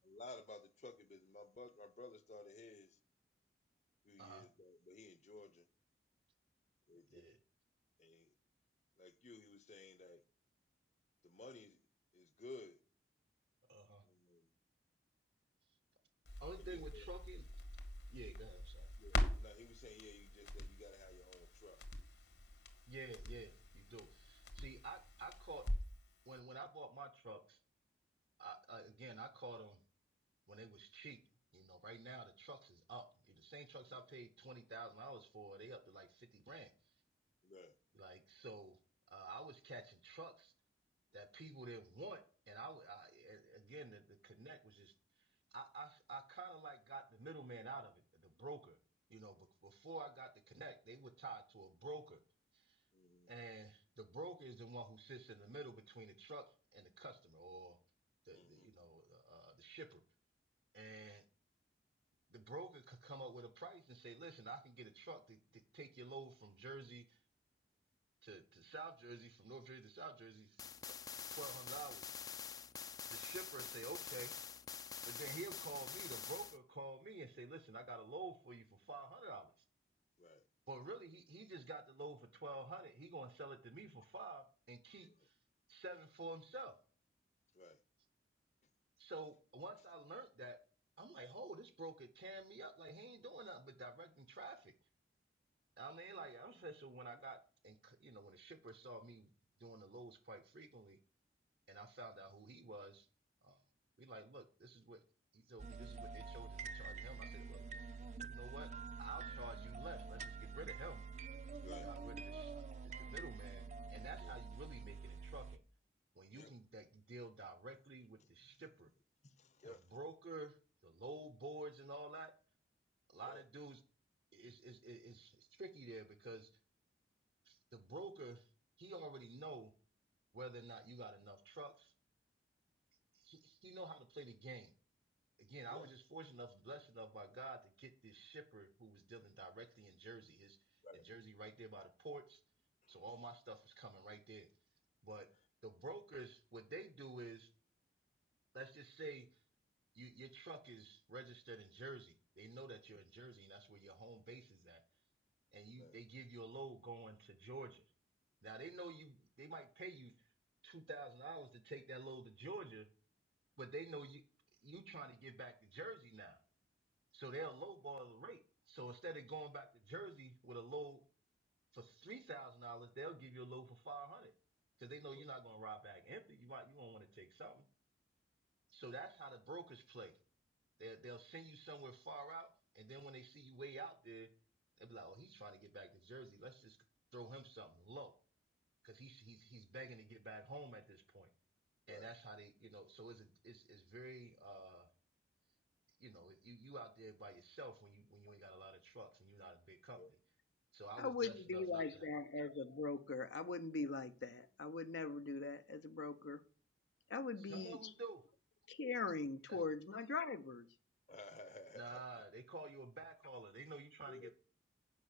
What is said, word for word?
a lot about the trucking business. My bu- my brother started his a few uh-huh. years back, but he in Georgia. He did. And he, like you, he was saying that the money is good. Uh-huh. Um, Only thing with trucking, yeah, go ahead, I'm sorry. Yeah. No, he was saying, yeah, you just that you gotta have your own truck. Yeah, yeah, you do. See, I, I caught when when I bought my trucks. I, I again I caught them when it was cheap. You know, right now the trucks is up. The same trucks I paid twenty thousand dollars for, they up to like fifty grand. Right. Like so, uh, I was catching trucks that people didn't want, and I, I again the, the connect was just. I, I, I kind of like got the middleman out of it, the broker. You know, but before I got the connect, they were tied to a broker. Mm-hmm. And the broker is the one who sits in the middle between the truck and the customer or the, mm-hmm. the you know, uh, the shipper. And the broker could come up with a price and say, listen, I can get a truck to, to take your load from Jersey to, to South Jersey, from North Jersey to South Jersey, twelve hundred dollars. The shipper say, okay. But then he'll call me, the broker call me and say, listen, I got a load for you for five hundred dollars. Right. But really, he, he just got the load for twelve hundred dollars. He going to sell it to me for five and keep seven for himself. Right. So once I learned that, I'm like, oh, this broker tearing me up. Like, he ain't doing nothing but directing traffic. I mean, like, I'm special when I got, in, you know, when the shipper saw me doing the loads quite frequently and I found out who he was, we like, look, this is what he told me, this is what they chose us to charge him. I said, look, you know what? I'll charge you less. Let's just get rid of him. Right. Got rid of this, the middleman. And that's how you really make it in trucking. When you yeah. can like, deal directly with the shipper, yeah. the broker, the load boards and all that. A lot yeah. of dudes, it's, it's, it's, it's tricky there because the broker, he already know whether or not you got enough trucks. He know how to play the game. Again, I was just fortunate enough, blessed enough by God to get this shipper who was dealing directly in Jersey. His right. in Jersey right there by the ports. So all my stuff was coming right there. But the brokers, what they do is, let's just say you, your truck is registered in Jersey. They know that you're in Jersey and that's where your home base is at. And you right. they give you a load going to Georgia. Now they know you, they might pay you two thousand dollars to take that load to Georgia. But they know you you trying to get back to Jersey now. So they'll lowball the rate. So instead of going back to Jersey with a load for three thousand dollars, they'll give you a load for five hundred dollars. Because they know you're not going to ride back empty. You might you won't want to take something. So that's how the brokers play. They'll, they'll send you somewhere far out, and then when they see you way out there, they'll be like, oh, he's trying to get back to Jersey. Let's just throw him something low. Because he's, he's, he's begging to get back home at this point. And that's how they, you know, so it's a, it's it's very, uh, you know, you you out there by yourself when you when you ain't got a lot of trucks and you're not a big company. So I, I wouldn't be like that as a broker. I wouldn't be like that. I would never do that as a broker. I would be caring towards my drivers. Nah, they call you a backhauler. They know you trying to get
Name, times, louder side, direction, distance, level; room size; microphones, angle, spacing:
voice 1, 0.0-2.9 4.1-5.6 6.9-7.3 8.0-8.2 9.0-10.2 11.2-11.8 12.1-12.8 14.1-14.3 16.6-17.1 19.0-21.8 23.9-24.1 37.4-37.7 52.9-53.3 58.3-58.7 80.2-80.4 85.0-85.1 87.5-87.8 111.6-111.9 114.2-114.3 116.3-116.5 119.4-119.8 123.2-123.4 135.7-135.9 140.8-141.0 155.8-156.0 175.1-175.2 191.9-192.1 200.0-200.1 211.1-212.0 214.1-214.3, left 2 dB, 40° left, 0.7 m, -56 dB
voice 2, 13.7-14.0 16.4-17.5 18.1-18.9 22.9-25.7 26.3-27.6 28.4-29.8 30.5-31.2 31.5-36.7 37.9-38.8 39.1-40.5 41.1-42.2 42.5-44.9 45.5-48.8 49.1-52.2 52.5-52.8 53.3-56.4 56.7-57.8 58.2-60.0 60.7-61.2 62.3-67.2 68.2-72.1 73.1-74.4 75.0-79.5 80.7-85.3 85.7-86.7 89.0-90.6 91.0-94.7 95.8-97.4 97.6-99.3 99.6-101.0 101.7-103.1 103.4-103.6 104.0-105.0 105.3-108.0 108.3-108.7 109.0-111.0 111.7-112.5 112.8-115.6 116.2-118.9 119.7-120.6 120.8-122.3 123.1-123.8 124.3-126.5 127.5-128.5 128.8-129.7 130.3-131.9 133.1-134.7 135.4-140.6 140.9-142.4 142.9-144.5 145.0-145.3 145.6-147.5 148.5-149.3 149.9-154.8 155.5-157.8 158.4-160.1 160.6-162.9 163.6-164.2 164.6-166.4 167.1-168.4 168.7-171.0 171.7-174.3 174.8-177.6 178.7-180.1 180.8-182.5 182.7-184.3 184.8-186.8 187.1-188.1 188.8-191.3 191.9-194.9 196.0-200.2 200.7-202.1 207.4-208.2 209.5-209.6 211.7-214.3, right 2 dB, 65° right, 0.8 m, -51 dB
Crackle, 16.3-26.1 26.4-26.5, left 1 dB, 70° left, 1.6 m, -44 dB
sound 1, 70.6-76.6, left 7 dB, 20° left, 0.3 m, -47 dB
sound 2, 105.6-115.6, right 5 dB, 40° right, 0.5 m, -48 dB
voice 3, 201.0-206.4 207.1-207.8 208.7-210.7, left 4 dB, 85° left, 0.7 m, -41 dB
8.6 x 5.4 x 6.7 m
head